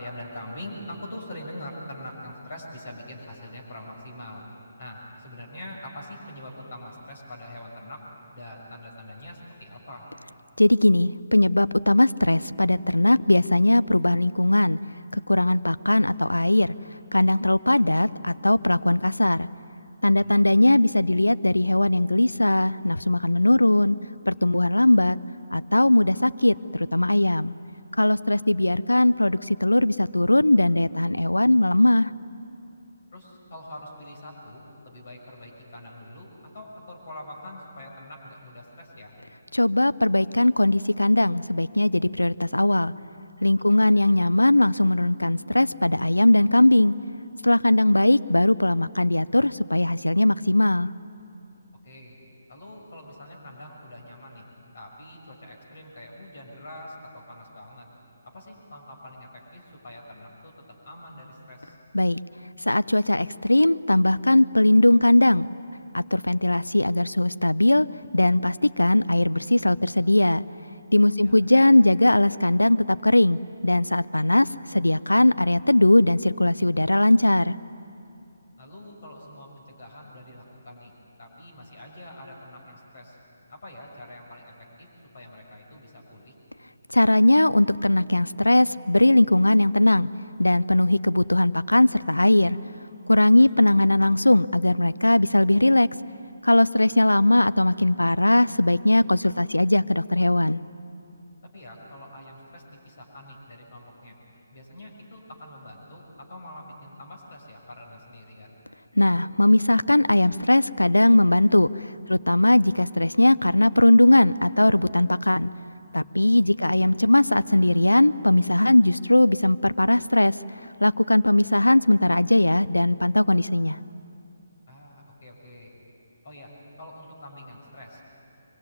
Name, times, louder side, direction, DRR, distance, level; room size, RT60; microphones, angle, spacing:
voice 1, 0.0-4.5 4.8-8.0 8.3-10.1 20.2-20.4 33.1-39.1 43.6-44.0 51.8-52.2 52.5-54.5 54.7-57.9 58.3-60.5 60.8-61.8 71.2-71.4 78.6-80.9 81.2-83.2 83.5-84.5 84.8-84.9 85.1-86.3 93.4-93.5 101.5-104.2 104.5-108.6 116.3-116.8 124.7-125.7 126.2-126.5 126.8-128.1, left 1 dB, 45° left, -1 dB, 6.2 m, -43 dB
voice 2, 10.6-14.8 15.3-16.7 17.1-19.5 20.0-24.0 24.3-25.2 25.5-27.5 28.0-32.1 39.5-42.9 43.4-46.9 47.4-50.9 61.9-62.2 62.7-65.5 65.9-67.9 68.1-70.4 70.9-77.5 86.9-90.1 90.4-92.6 93.1-95.9 96.4-100.6 109.0-111.7 112.1-115.5 115.9-120.3 120.8-123.8, left 1 dB, 80° left, 17 dB, 0.6 m, -19 dB
24.0 x 24.0 x 9.5 m, 2.7 s
figure-of-eight pair, 145°, 0 cm